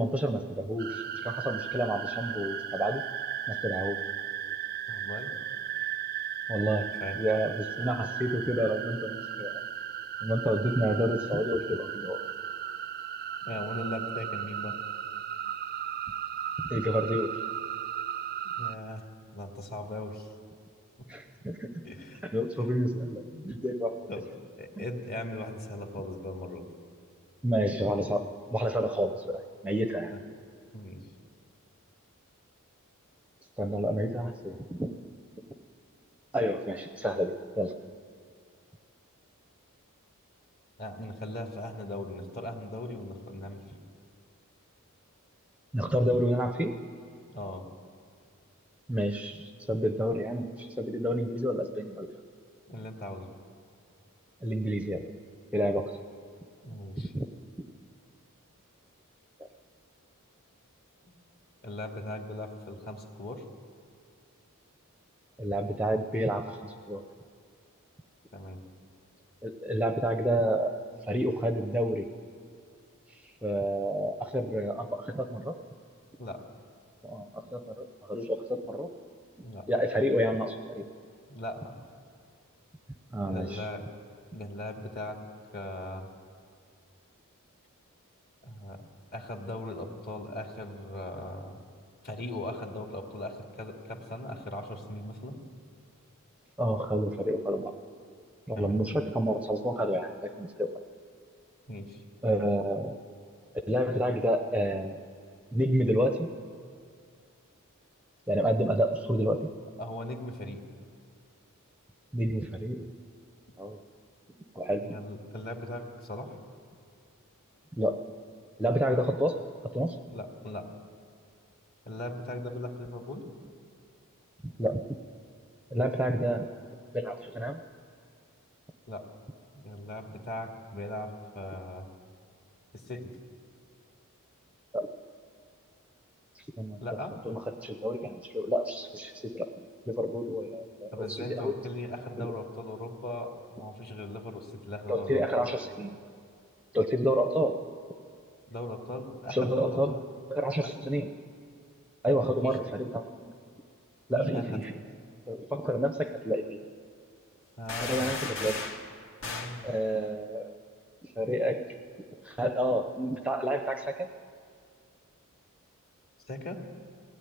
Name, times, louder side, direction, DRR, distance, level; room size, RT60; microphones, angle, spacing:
voice 1, 0.0-3.0 3.5-4.0 6.5-6.9 7.1-9.6 10.2-12.2 16.7-17.3 21.1-21.9 22.2-24.0 24.8-24.9 27.4-28.2 28.5-30.1 33.6-34.9 36.3-37.7 45.7-46.7 48.9-52.1 54.4-55.0 55.5-55.9 57.0-57.3 65.4-67.0 69.4-70.8 71.1-72.1 73.1-75.5 77.0-78.9 79.7-80.9 83.1-83.6 96.6-97.7 98.5-100.7 102.2-103.0 103.7-105.0 105.5-106.3 108.3-109.4 112.1-112.9 113.6-113.8 114.5-114.9 117.8-118.0 118.6-119.4 119.7-120.0 124.4-124.8 125.7-126.5 126.9-127.6 134.7-134.9 136.4-137.0 137.2-139.5 139.9-141.5 142.2-142.3 144.9-146.0 146.7-147.6 149.3-149.9 150.3-151.1 152.0-153.3 154.1-154.7 155.3-156.6 157.8-158.7 159.6-160.5 161.2-161.6 162.2-164.1, equal, 5° right, 6 dB, 0.7 m, -29 dB
sound 1, 0.8-18.8, right 10 dB, 45° right, 0.4 m, -36 dB
voice 2, 4.9-5.3 6.7-7.2 13.4-14.7 18.4-19.0 19.3-20.3 21.8-22.2 22.9-23.4 24.1-24.2 24.6-26.6 30.1-30.2 30.7-31.0 40.8-43.8 47.3-47.6 52.7-53.3 56.6-57.1 61.0-61.1 61.6-63.4 68.3-68.6 76.2-76.4 79.4-79.6 81.3-81.8 83.2-83.8 84.3-85.2 85.5-86.1 88.4-88.8 89.1-91.6 92.0-95.4 98.6-98.8 101.7-102.0 109.8-110.6 114.8-116.4 120.1-120.7 121.9-123.2 126.0-126.3 128.9-129.0 129.5-131.9 132.7-133.1 136.8-137.1 140.9-145.4 148.5-150.0 150.6-150.8 152.1-152.5 154.1-154.6 157.6-158.2 159.2-159.8 166.3-166.6, left 1 dB, 45° left, 3 dB, 2.3 m, -39 dB
sound 2, 157.7-158.8 159.2-159.6, left 4 dB, 60° left, 2.4 m, -35 dB
21.0 x 16.5 x 9.8 m, 2.2 s
head